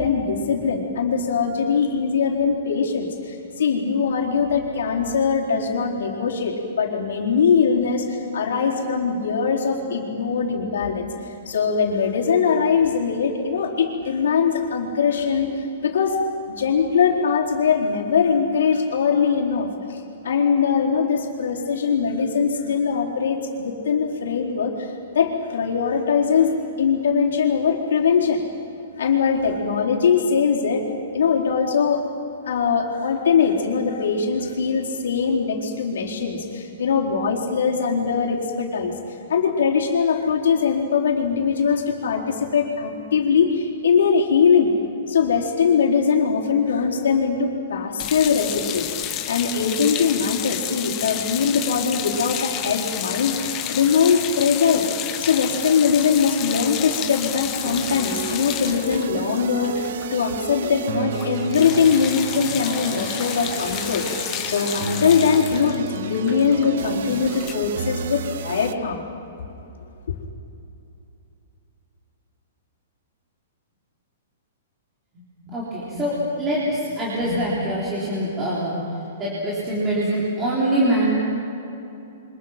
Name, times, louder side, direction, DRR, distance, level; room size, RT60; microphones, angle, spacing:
voice 1, 0.0-11.1 11.5-16.2 16.6-28.4 29.0-30.9 31.1-32.0 32.4-38.9 39.3-44.7 45.1-54.9 55.2-69.1, left 6 dB, 80° left, -1 dB, 4.2 m, -21 dB
sound 1, 48.0-60.4 60.6-60.8 61.1-67.5, left 10 dB, 20° left, 1.2 m, -31 dB
sound 2, 57.6-68.7, right 8 dB, 50° right, 0.9 m, -33 dB
voice 2, 75.5-78.8 79.2-81.1, right 1 dB, 15° right, -8 dB, 3.8 m, -24 dB
29.0 x 25.0 x 5.9 m, 2.8 s
hypercardioid pair, 175°, 0 cm